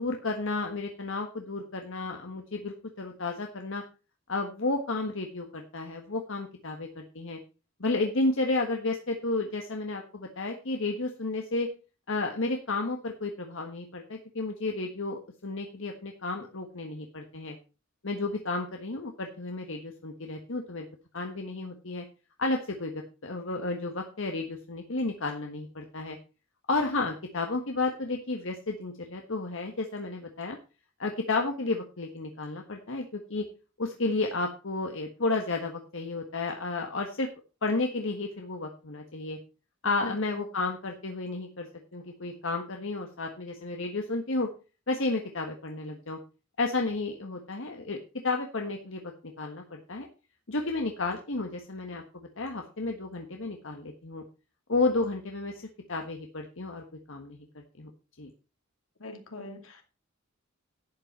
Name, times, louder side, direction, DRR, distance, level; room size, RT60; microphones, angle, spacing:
voice 1, 0.0-3.8 4.3-7.4 7.8-11.7 12.1-17.5 18.0-20.9 21.1-22.0 22.4-26.2 26.7-30.6 31.0-33.5 33.8-37.3 37.6-39.4 39.8-41.7 41.9-44.5 44.9-46.2 46.6-50.1 50.5-54.2 54.7-55.6 55.9-57.9 58.2-58.3, left 3 dB, 70° left, 3 dB, 1.5 m, -32 dB
voice 2, 40.0-40.4 59.0-59.8, left 1 dB, 85° left, 5 dB, 2.5 m, -41 dB
12.0 x 8.5 x 4.3 m, 0.33 s
head